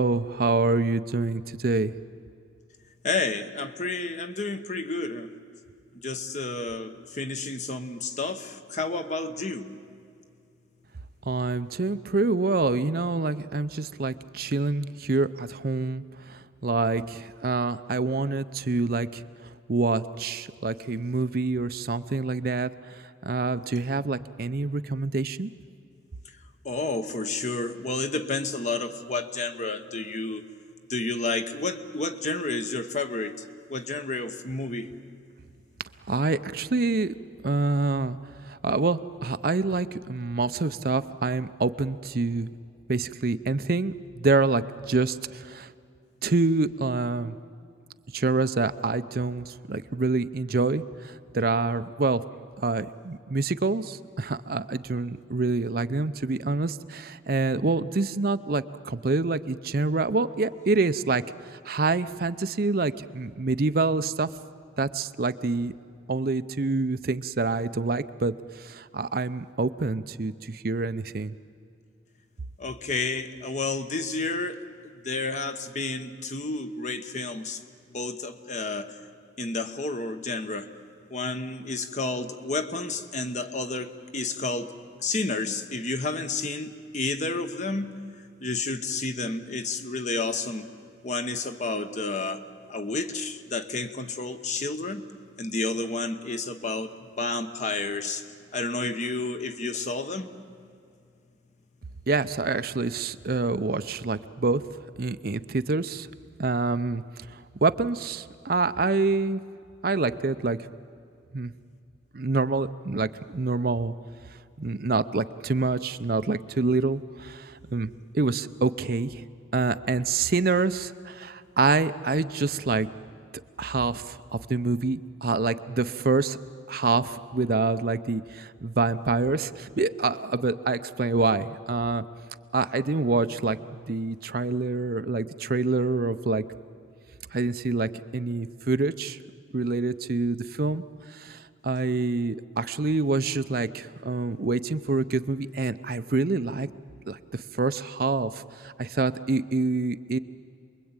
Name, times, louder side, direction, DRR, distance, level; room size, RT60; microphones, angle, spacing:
voice 1, 0.0-1.9 11.3-19.2 19.7-25.5 36.1-37.1 37.4-38.2 38.4-42.5 42.9-45.7 46.2-47.4 48.1-52.2 52.6-61.2 61.5-64.3 64.8-65.7 66.1-71.3 102.1-104.6 105.0-106.1 106.4-107.0 107.3-109.4 109.8-110.6 111.3-111.5 112.1-113.9 114.6-119.2 119.5-122.9 123.6-126.4 126.7-132.1 132.5-136.4 137.3-139.2 139.5-146.7 147.1-150.2, right 3 dB, 50° right, 12 dB, 0.6 m, -26 dB
voice 2, 3.0-5.3 5.9-9.7 26.6-30.4 30.9-33.4 33.7-34.9 72.6-74.6 75.0-77.6 77.9-79.0 79.4-80.7 81.1-84.8 85.0-87.9 88.4-90.7 91.0-95.1 95.4-98.3 98.5-100.3, left 3 dB, 40° left, 9 dB, 1.1 m, -31 dB
28.0 x 21.5 x 8.9 m, 2.3 s
head